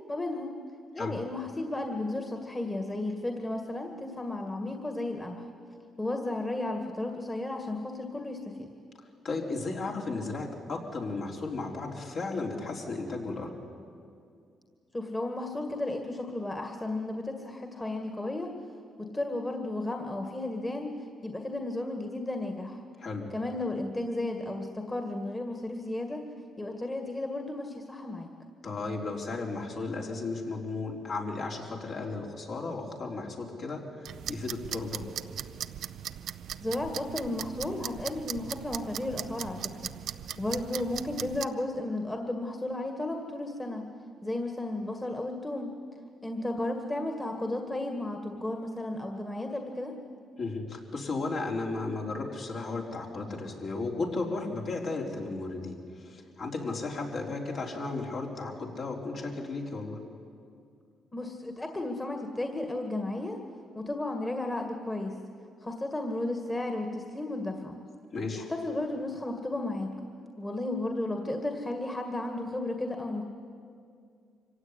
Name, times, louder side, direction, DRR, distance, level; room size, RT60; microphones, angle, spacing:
voice 1, 0.1-0.5 0.9-5.5 6.0-8.7 14.9-18.5 19.0-20.9 21.2-22.8 23.3-26.2 26.6-28.3 36.6-39.8 40.4-43.9 44.2-45.7 46.2-49.9 61.1-63.4 63.7-65.2 65.6-67.8 68.3-70.0 70.4-73.2, left 2 dB, 20° left, 4 dB, 2.1 m, -33 dB
voice 2, 9.2-13.5 23.0-23.3 28.6-35.0 50.4-60.0 68.1-68.5, left 3 dB, 60° left, -1 dB, 4.2 m, -34 dB
sound 1, 34.1-41.5, right 10 dB, 75° right, 0.6 m, -39 dB
25.0 x 16.0 x 9.9 m, 2.3 s
cardioid pair, 90°, 0 cm